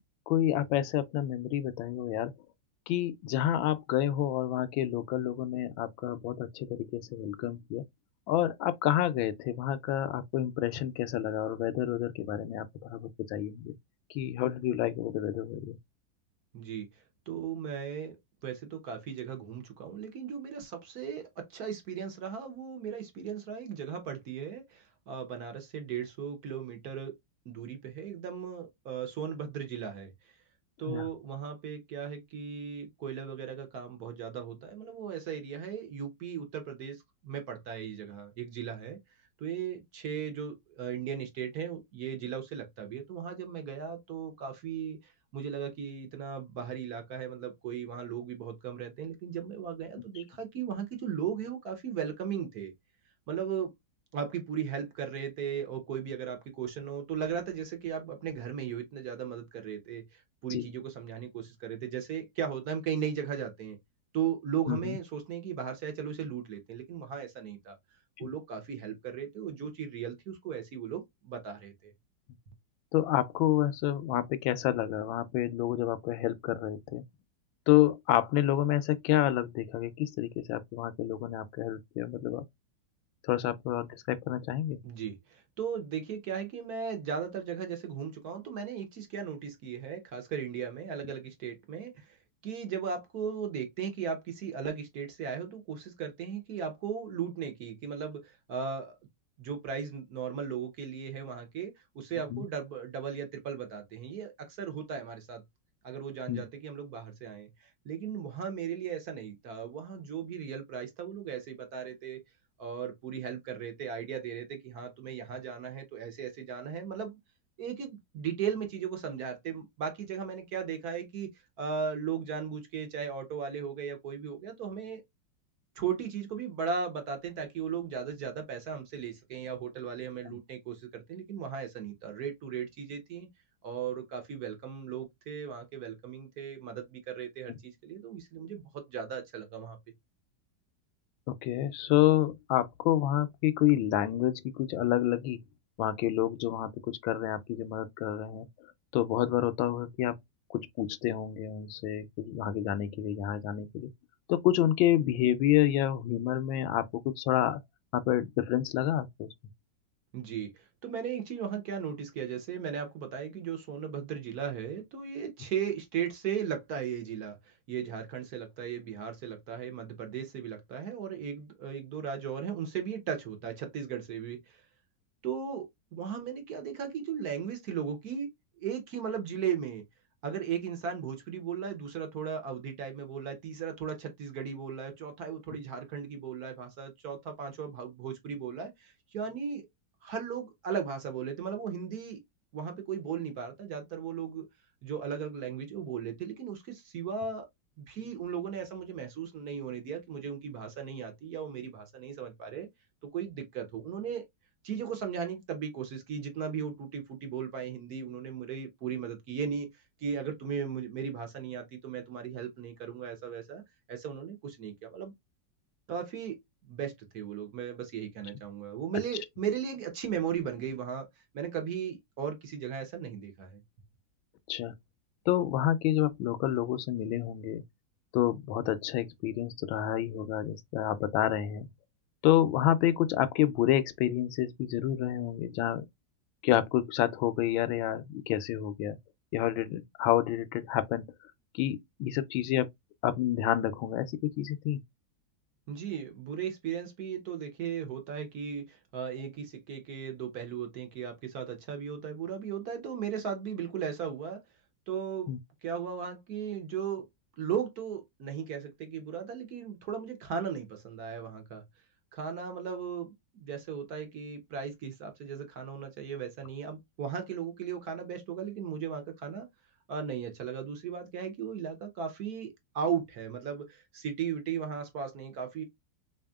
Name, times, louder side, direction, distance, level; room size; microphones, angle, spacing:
voice 1, 0.3-2.3 2.9-7.8 8.3-13.7 14.1-15.8 30.9-31.1 60.5-60.7 64.7-65.0 68.2-68.3 72.9-77.0 77.7-82.4 83.2-84.8 102.3-102.4 106.3-106.5 130.3-130.4 137.5-137.6 141.3-145.4 145.8-148.5 148.9-150.2 150.5-153.9 154.3-157.6 157.9-159.3 224.5-224.7 225.3-227.6 228.1-231.7 232.2-235.8 236.4-239.0 239.3-241.1 241.5-242.7 243.0-244.8 255.3-255.4, left 12 dB, 85° left, 1.4 m, -29 dB
voice 2, 16.5-18.2 18.4-27.2 27.4-30.1 30.8-39.0 39.4-52.7 53.3-53.7 54.1-63.8 64.1-67.8 68.2-71.9 84.8-92.2 92.4-99.0 99.4-105.4 105.8-112.2 112.6-117.1 117.6-121.3 121.6-125.0 125.8-133.3 133.6-139.8 160.1-174.6 175.2-179.8 180.2-189.7 190.0-192.2 192.5-194.5 194.8-197.5 197.8-202.7 203.0-204.2 204.6-209.7 210.0-213.6 213.9-215.1 215.9-221.1 221.3-223.6 245.7-254.4 254.9-255.3 255.6-257.1 257.4-261.6 262.1-269.5 269.9-275.6, right 7 dB, 60° right, 1.2 m, -37 dB
4.0 x 3.5 x 2.3 m
omnidirectional pair, 2.1 m